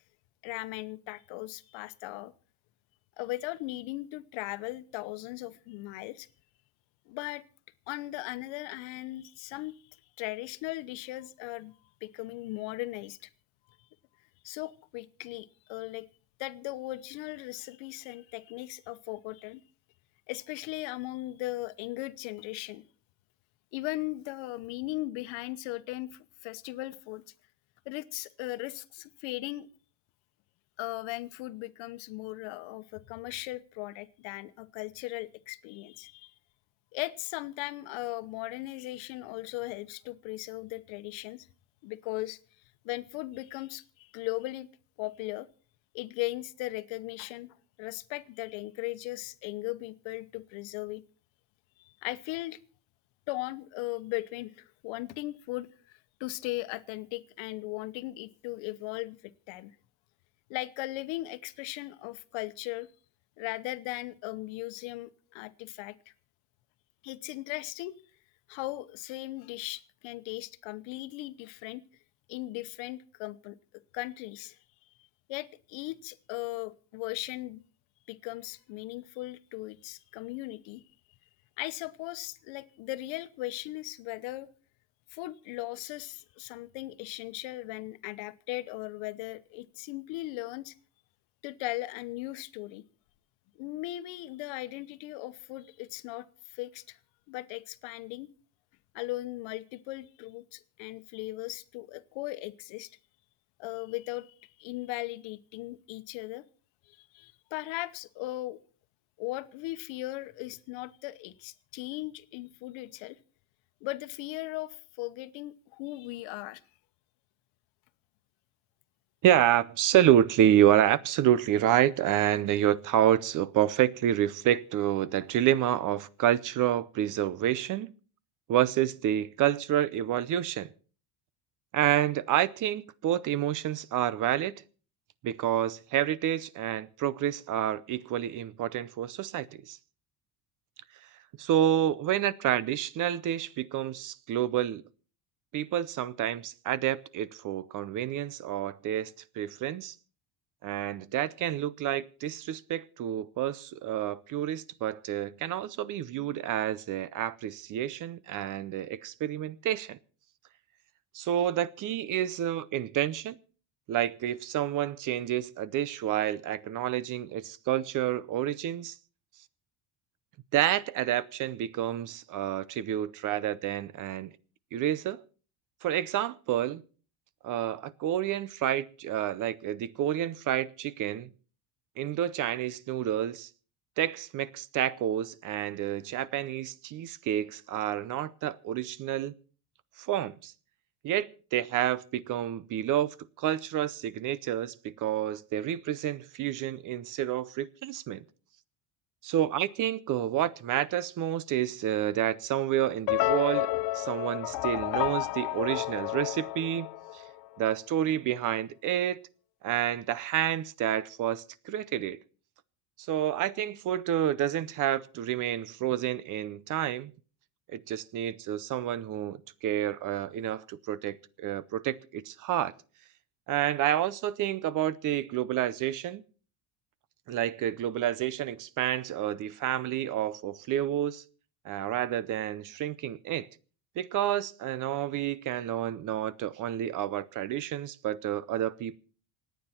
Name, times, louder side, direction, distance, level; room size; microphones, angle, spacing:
voice 1, 0.4-2.3 3.2-6.3 7.1-7.4 7.9-9.8 10.2-11.7 12.0-13.2 14.4-16.1 16.4-19.6 20.3-22.8 23.7-27.2 27.9-29.7 30.8-36.3 36.9-41.5 41.8-42.4 42.8-44.7 45.0-45.5 45.9-51.0 51.8-52.6 53.3-59.2 59.5-59.7 60.5-62.9 63.4-66.0 67.0-68.0 68.5-71.8 72.3-73.6 73.9-74.6 75.3-77.6 78.1-80.8 81.6-84.5 85.1-90.7 91.4-92.8 93.5-97.0 97.3-98.3 98.9-103.0 103.6-106.4 106.9-108.6 109.2-113.2 113.8-116.6, left 19 dB, 75° left, 1.0 m, -38 dB
voice 2, 119.2-127.9 128.5-130.7 131.7-134.5 135.2-139.8 141.4-144.8 145.5-149.9 150.6-160.0 161.1-163.4 163.9-168.9 170.5-174.3 174.7-175.2 175.8-176.8 177.4-181.3 182.0-183.5 184.0-189.3 190.0-190.5 191.0-198.2 199.2-203.7 203.9-206.9 207.1-207.2 207.6-209.2 209.6-212.2 213.1-217.1 217.7-222.7 223.5-226.2 227.3-231.2 231.6-233.5 234.0-239.0, right 11 dB, 45° right, 0.6 m, -29 dB
sound 1, 203.1-207.4, left 19 dB, 50° left, 0.6 m, -30 dB
27.5 x 9.3 x 4.4 m
cardioid pair, 160°, 46 cm